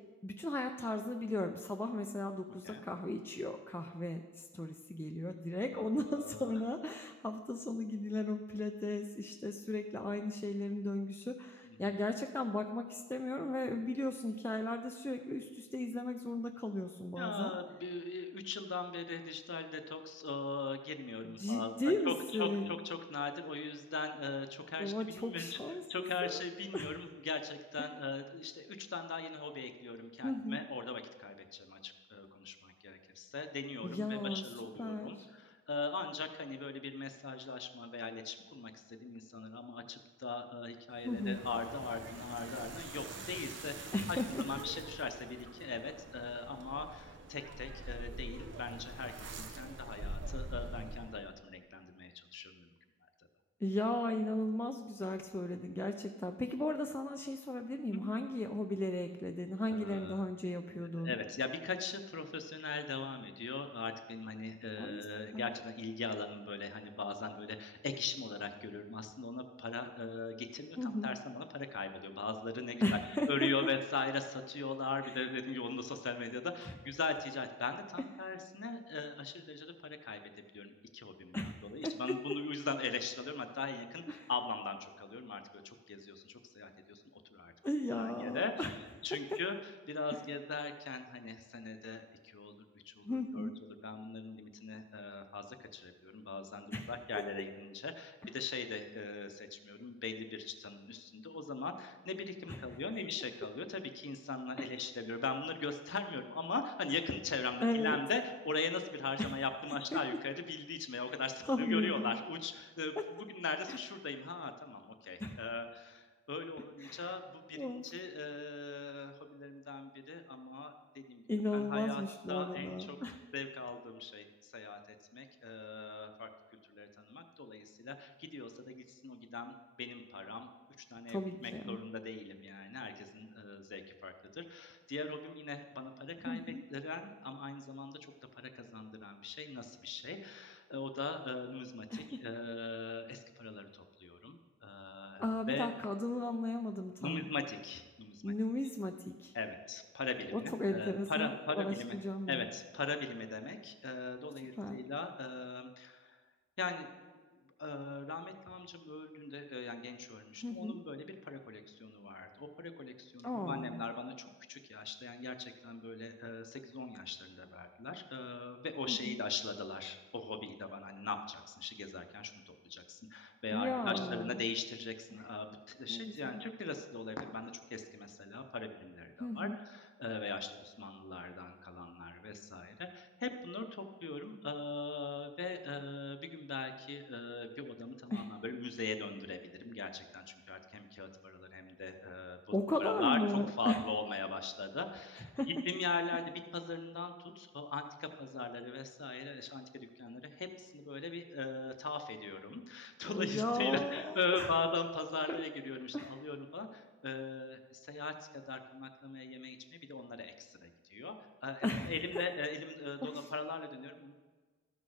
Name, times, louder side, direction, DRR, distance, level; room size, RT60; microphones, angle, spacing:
voice 1, 0.2-17.5 21.2-22.7 24.8-26.4 26.7-27.0 30.2-30.6 33.8-34.5 34.8-35.3 41.0-41.4 43.9-44.4 53.6-61.2 64.8-65.0 65.3-65.5 70.8-71.1 72.8-73.5 75.0-75.2 81.3-81.9 84.1-84.3 87.6-88.7 93.0-93.5 96.7-96.9 102.5-102.6 104.6-104.7 107.6-108.0 109.2-109.3 109.9-110.0 111.5-112.2 113.7-113.8 115.2-115.4 116.8-117.2 117.5-117.8 121.3-123.2 131.1-131.8 136.2-136.6 141.9-142.2 145.2-147.3 148.2-149.3 150.3-152.5 154.6-154.8 160.4-160.8 163.2-163.8 168.9-169.2 173.5-174.4 175.9-176.4 179.2-179.6 188.1-188.3 192.5-193.8 195.3-195.5 203.1-204.5 205.9-206.1 211.6-211.9 213.0-213.3, left 1 dB, 10° left, 4 dB, 0.4 m, -37 dB
voice 2, 5.7-6.5 11.6-11.9 17.2-25.6 25.9-52.7 57.9-58.2 59.6-72.8 73.3-80.2 80.5-87.5 88.0-88.7 89.0-92.1 92.3-113.0 113.3-121.2 121.5-122.0 122.3-123.0 123.3-126.3 126.7-130.5 130.9-136.4 136.7-138.0 138.3-145.7 147.0-148.3 149.3-152.0 152.3-156.2 156.6-156.9 157.6-192.4 192.8-195.3 195.6-211.2 211.4-214.1, left 4 dB, 55° left, 9 dB, 0.6 m, -40 dB
sound 1, 41.0-51.4, right 2 dB, 55° right, 0.8 m, -45 dB
13.5 x 6.3 x 4.8 m, 1.3 s
head